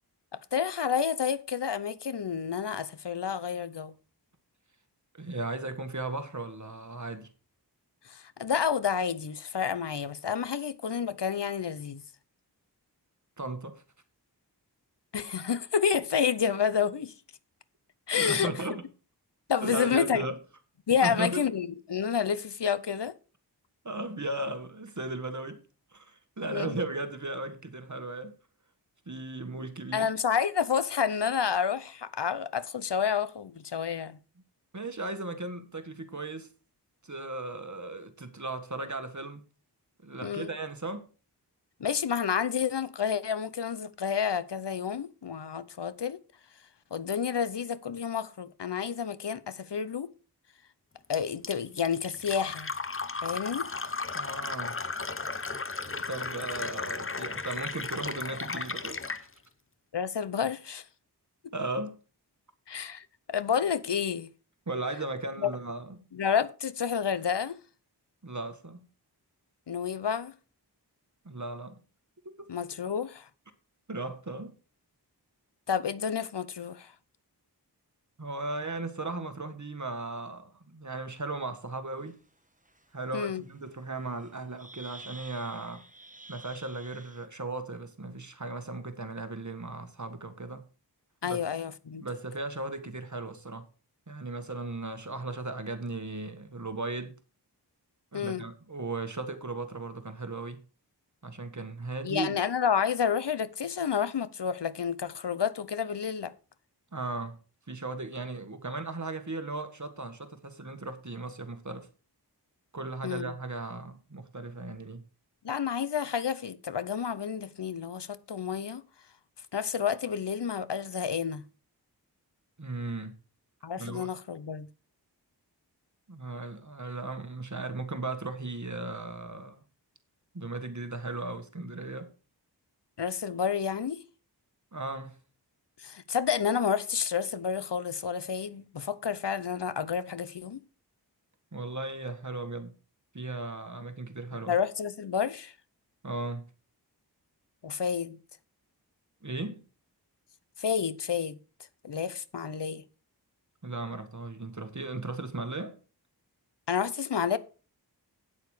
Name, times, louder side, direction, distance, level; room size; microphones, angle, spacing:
voice 1, 0.5-3.9 8.0-12.0 15.1-17.1 18.1-18.5 19.5-20.2 20.9-23.1 26.5-26.8 29.9-34.2 40.2-40.5 41.8-46.2 46.9-50.1 51.1-52.7 53.2-53.7 59.9-60.8 62.7-64.3 65.4-65.5 66.1-67.6 69.7-70.3 72.5-73.3 75.7-76.9 83.1-83.4 91.2-92.0 98.1-98.4 102.0-106.3 113.0-113.3 115.4-118.8 119.5-121.4 123.6-124.7 133.0-134.0 135.8-140.6 144.5-145.5 147.6-148.2 150.6-151.4 151.8-152.8 156.7-157.4, left 7 dB, 80° left, 0.7 m, -29 dB
voice 2, 5.1-7.3 13.4-13.8 18.1-18.8 19.6-20.4 21.0-21.4 23.8-25.6 25.9-28.3 29.1-30.1 34.7-36.5 37.0-39.4 40.0-41.1 54.1-54.8 55.8-59.3 61.5-62.0 64.7-66.0 68.2-68.9 71.2-71.8 72.2-72.5 73.9-74.6 78.2-82.2 82.9-85.8 86.3-90.6 91.3-91.4 92.0-93.6 94.1-97.1 98.1-100.6 101.2-102.4 106.9-107.4 107.7-111.9 112.7-115.0 122.6-123.1 123.8-124.1 126.1-129.6 130.3-132.1 134.7-135.2 141.5-142.7 143.1-144.5 146.0-146.5 149.2-149.6 153.6-155.8, right 2 dB, 45° right, 1.6 m, -36 dB
Fill (with liquid), 51.1-59.2, left 4 dB, 30° left, 0.7 m, -35 dB
sound 1, 82.1-82.2 82.7-82.8 84.2-84.3 84.6-87.3, right 2 dB, 20° right, 1.2 m, -49 dB
8.9 x 8.1 x 4.8 m
wide cardioid pair, 45°, 41 cm